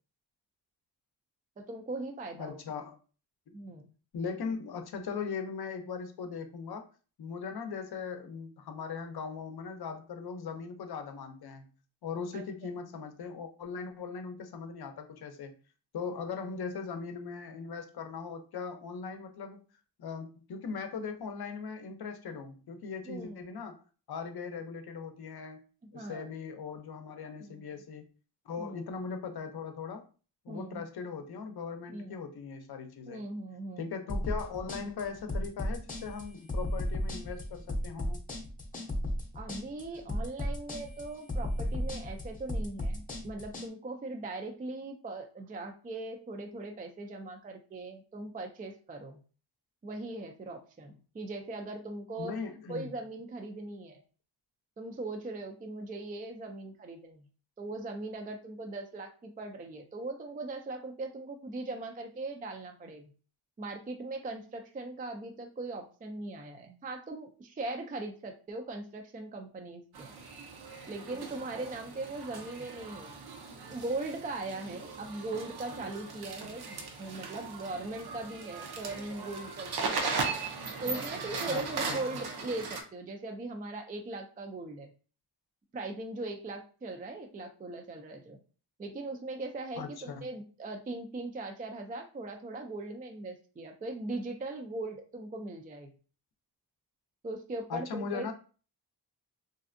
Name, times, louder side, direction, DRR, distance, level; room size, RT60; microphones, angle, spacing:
voice 1, 1.6-2.6 3.5-3.9 12.3-12.5 23.1-23.4 25.9-26.3 27.6-27.7 28.6-28.8 30.5-30.8 31.9-32.2 33.1-33.9 39.3-49.2 49.8-52.3 52.7-54.0 54.8-57.3 57.6-63.1 63.6-70.1 70.9-73.2 73.7-80.1 80.8-84.9 85.7-88.4 88.8-95.9 97.2-98.3, right 2 dB, 20° right, 4 dB, 0.3 m, -40 dB
voice 2, 2.4-3.0 3.5-3.6 4.1-6.9 7.2-11.7 12.0-15.5 15.9-19.6 20.0-23.8 24.1-25.6 25.9-28.0 28.5-30.1 30.4-33.2 33.8-38.2 52.2-52.9 81.5-81.6 81.9-82.0 89.7-90.2 97.7-98.3, left 5 dB, 65° left, 7 dB, 0.6 m, -39 dB
sound 1, 34.1-43.7, left 1 dB, 20° left, 0.6 m, -34 dB
sound 2, 69.9-82.8, right 4 dB, 65° right, 0.7 m, -38 dB
3.2 x 2.6 x 2.5 m, 0.37 s
wide cardioid pair, 135°, 41 cm